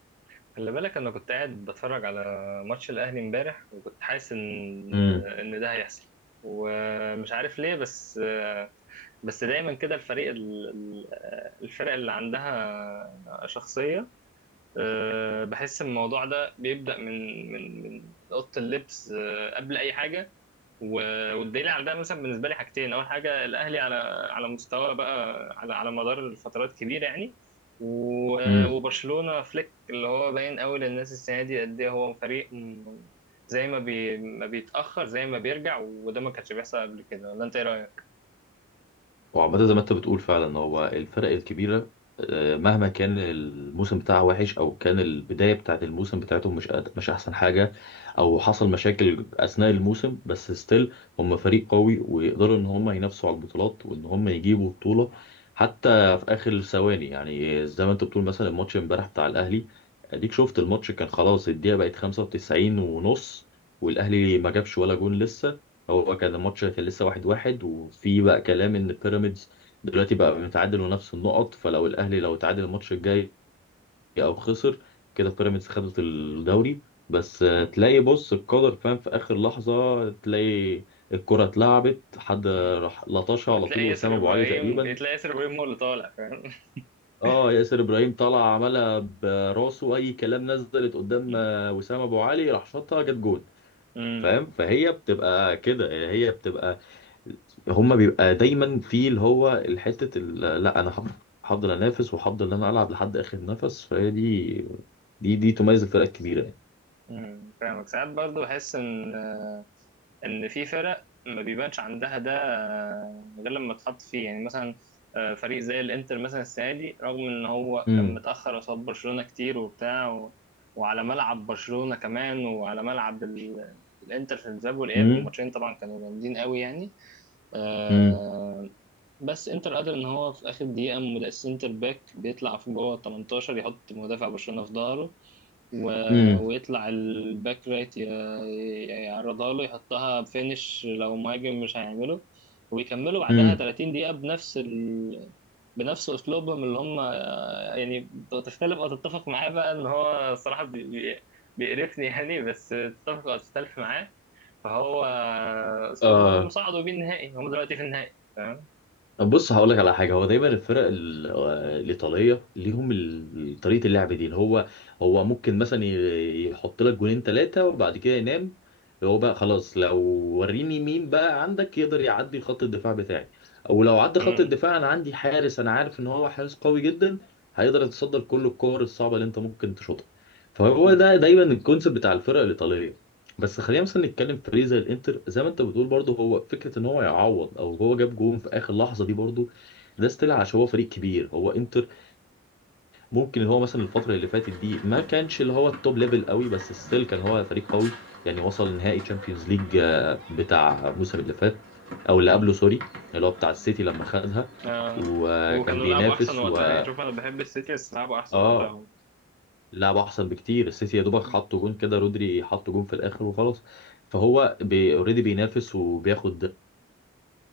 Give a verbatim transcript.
خلي بالك انا كنت قاعد بتفرج على ماتش الاهلي امبارح، وكنت حاسس ان امم ان ده هيحصل. ومش عارف ليه، بس بس دايما كده الفريق ال- ال- الفرق اللي عندها شخصية، أه، بحس الموضوع ده بيبدأ من من من أوضة اللبس، أه، قبل أي حاجة. و- والدليل على ده مثلا بالنسبة لي حاجتين. أول حاجة الأهلي على على مستوى بقى، على على مدار فترات كبيرة يعني. و- امم وبرشلونة فليك اللي هو باين قوي للناس السنة دي قد إيه هو فريق م- زي ما بي ما بيتأخر زي ما بيرجع، وده ما كانش بيحصل قبل كده. ولا أنت إيه رأيك؟ وعامة زي ما انت بتقول فعلا هو الفرق الكبيرة آه، مهما كان الموسم بتاعها وحش او كان البداية بتاعت الموسم بتاعتهم مش أد- مش احسن حاجة، او حصل مشاكل اثناء الموسم، بس ستيل هم فريق قوي ويقدروا ان هم ينافسوا على البطولات وان هم يجيبوا بطولة حتى في اخر الثواني. يعني زي ما انت بتقول مثلا الماتش امبارح بتاع الاهلي، اديك شفت الماتش كان خلاص الدقيقة بقت خمسة وتسعين ونص والاهلي ما جابش ولا جون لسه. هو كان الماتش كان لسه واحد واحد، وفي بقى كلام ان بيراميدز دلوقتي بقى متعادل ونفس النقط، فلو الاهلي لو تعادل الماتش الجاي او خسر كده بيراميدز خدت الدوري. بس آه، تلاقي بص القدر فاهم في اخر لحظة تلاقي الكرة اتلعبت حد راح لطشها على طول، تلاقي وسام ياسر ابو علي إبراهيم تقريبا. تلاقي ياسر إبراهيم هو اللي طالع، فاهم؟ اه ياسر ابراهيم طلع عملها براسه اي كلام، نزلت قدام آه، وسام ابو علي راح شاطها جت جون. امم. فاهم؟ فهي بتبقى كده، هي بتبقى هما بيبقى دايما في اللي هو الحتة ال- لا انا هفضل هفضل انافس وهفضل ان انا العب لحد اخر نفس. فهي دي دي دي تميز الفرق الكبيرة يعني. امم، فاهمك. ساعات برضو بحس ان ان في فرق ما بيبانش عندها ده غير لما تحط فيه. يعني مثلا آه، فريق زي الانتر مثلا السنه دي، رغم ان هو كان امم متاخر قصاد برشلونه كتير وبتاع و... وعلى ملعب برشلونه كمان، وعلى ملعب ال... الانتر في الذهاب والاياب، امم الماتشين طبعا كانوا جامدين قوي يعني. امم آه، بس انتر قدر ان هو في اخر دقيقه مد- السنتر باك بيطلع في جوه ال تمنتاشر، يحط مدافع برشلونه في ظهره، و... امم ويطلع الباك رايت ي... ي- يعرضها له، يحطها فينش لو مهاجم مش هيعمله. ويكملوا بعدها امم ثلاثين دقيقة بنفس ال... بنفس اسلوبهم اللي هم، يعني تختلف او تتفق معاه بقى ان هو الصراحة بي... بي- بيقرفني يعني، بس تتفق او تختلف معاه. فهو اسلوبهم اللي اه صعدوا بيه النهائي، هم دلوقتي في النهائي، فاهم؟ بص هقول لك على حاجه. هو دايما الفرق ال- آه، الايطاليه ليهم ال- طريقه اللعب دي اللي هو هو ممكن مثلا ي- يحط لك جولين ثلاثه وبعد كده ينام. هو بقى خلاص لو وريني مين بقى عندك يقدر يعدي خط الدفاع بتاعي، او لو عدى خط امم. الدفاع انا عندي حارس انا عارف ان هو حارس قوي جدا هيقدر يتصدى لكل الكور الصعبه اللي انت ممكن تشوطها. فهو ده دايما الكونسيبت بتاع الفرق الايطاليه. بس خلينا مثلا نتكلم في فريق زي الانتر، زي ما انت بتقول برضه هو فكره ان هو يعوض او هو جاب جون في اخر لحظه دي برضه ده ستيل عشان هو فريق كبير. هو انتر ممكن ان هو مثلا الفتره اللي فاتت دي ما كانش اللي هو التوب ليفل قوي، بس ستيل كان هو فريق قوي. يعني وصل نهائي تشامبيونز ليج بتاع الموسم اللي فات او اللي قبله سوري، اللي هو بتاع السيتي لما خدها آه. وكان وكانوا لعبوا احسن بينافس و وقتها يعني. شوف، انا بحب السيتي بس لعبوا احسن اه وقتها. لعبوا احسن بكتير. السيتي يا دوبك حطوا جون كده، رودري حط جون في الاخر وخلاص. فهو اوريدي بينافس وبياخد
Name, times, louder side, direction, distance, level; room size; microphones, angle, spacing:
voice 1, 0.3-6.0 6.4-14.1 14.7-20.3 20.8-27.3 27.8-33.1 33.5-37.9 77.6-77.7 82.5-82.8 83.5-86.6 87.2-87.4 91.3-91.4 93.9-94.3 107.1-109.6 110.2-114.8 115.1-120.3 120.8-127.2 127.5-128.7 129.2-135.1 135.7-142.2 142.7-145.3 145.8-151.2 151.6-154.1 154.4-158.1 158.4-158.7 161.6-161.8 174.2-174.5 180.8-181.0 202.3-202.5 204.6-205.1 205.5-208.8 211.3-211.4, right 4 dB, 40° right, 0.3 m, -30 dB
voice 2, 4.9-5.2 28.4-28.7 39.3-41.8 42.2-55.3 55.6-59.6 60.1-63.4 63.8-65.5 65.9-69.4 69.9-73.3 74.2-74.7 75.2-76.8 77.1-80.8 81.1-85.0 87.2-93.4 94.2-97.0 97.3-97.4 97.7-101.1 101.4-104.8 105.2-106.5 117.9-118.1 124.9-125.3 127.9-128.2 136.1-136.4 143.3-143.6 156.0-156.5 159.2-168.5 169.0-173.2 173.6-177.2 177.6-180.0 180.6-182.9 183.4-189.5 190.0-191.9 193.1-197.9 198.3-201.5 202.0-202.8 203.1-204.5 205.0-206.1 206.4-206.9 208.3-208.7 209.7-216.5, left 3 dB, 50° left, 0.5 m, -23 dB
sound 1, 193.7-207.4, equal, 70° right, 1.4 m, -42 dB
3.8 x 2.6 x 3.5 m
head